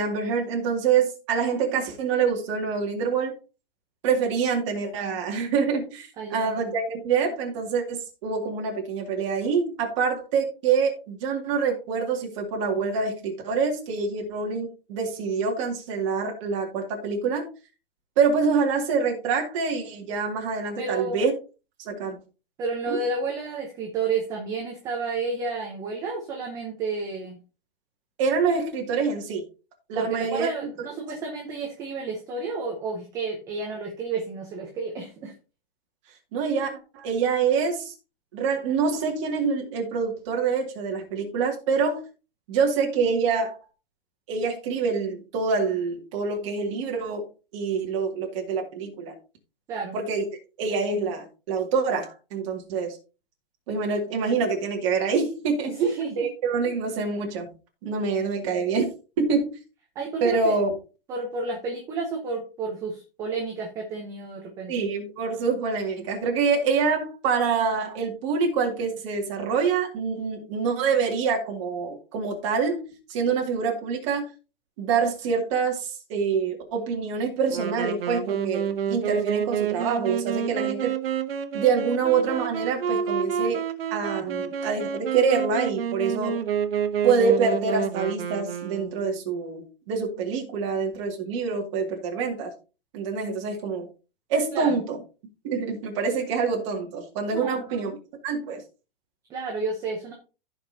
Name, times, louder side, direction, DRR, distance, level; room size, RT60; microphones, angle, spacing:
voice 1, 0.0-3.3 4.0-17.5 18.2-21.3 21.8-22.2 22.9-23.0 28.2-29.4 29.9-30.5 36.3-37.9 38.3-42.0 42.5-43.6 44.3-47.3 47.5-49.1 49.9-50.3 50.6-53.0 53.7-55.8 56.2-57.5 57.8-58.9 59.2-59.6 60.2-60.7 64.7-72.8 73.1-74.3 74.8-78.6 78.9-80.9 81.5-83.6 83.9-86.4 87.0-92.5 92.9-93.9 94.3-95.0 95.4-98.0 98.2-98.6, right 5 dB, 30° right, 1 dB, 2.2 m, -26 dB
voice 2, 6.2-6.6 20.8-21.3 22.6-27.4 29.9-35.3 49.7-50.0 55.6-56.3 59.9-60.6 61.1-64.8 84.1-84.2 94.5-94.8 97.3-97.7 99.3-100.1, right 4 dB, 10° right, 1 dB, 0.8 m, -31 dB
Wind instrument woodwind instrument, 77.5-89.2, right 8 dB, 80° right, 1.1 m, -29 dB
15.5 x 5.2 x 2.8 m, 0.32 s
hypercardioid pair, 170°, 29 cm